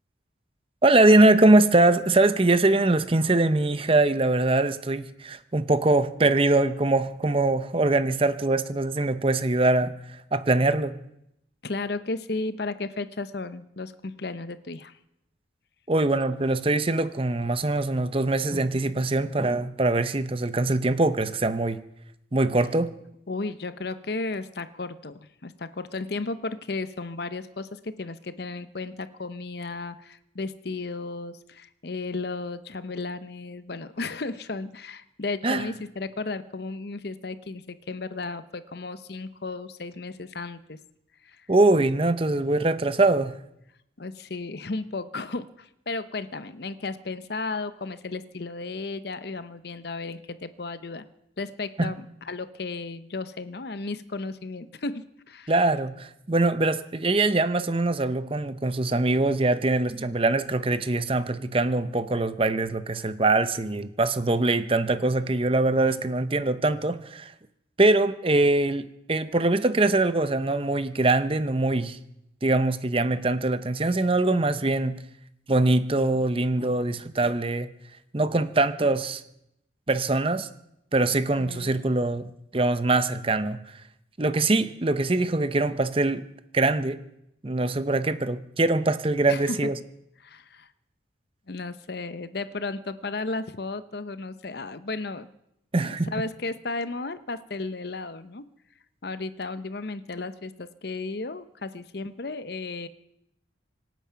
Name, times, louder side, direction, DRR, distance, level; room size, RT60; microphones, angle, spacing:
voice 1, 0.8-9.9 10.3-10.9 15.9-21.8 22.3-22.9 35.4-35.7 41.5-43.3 51.8-51.9 55.5-67.3 67.8-72.0 72.4-75.0 75.5-77.7 78.1-79.2 79.9-80.5 80.9-83.6 84.2-86.2 86.5-87.0 87.4-89.7 95.7-96.1, right 2 dB, 30° right, 12 dB, 0.7 m, -23 dB
voice 2, 11.6-15.0 23.3-40.8 41.2-41.5 41.8-41.9 44.0-51.1 51.4-55.5 81.4-81.7 89.3-89.7 90.2-90.7 91.5-95.3 95.8-98.4 99.0-102.9, left 3 dB, 55° left, 13 dB, 0.8 m, -34 dB
25.5 x 9.3 x 5.8 m, 0.81 s
head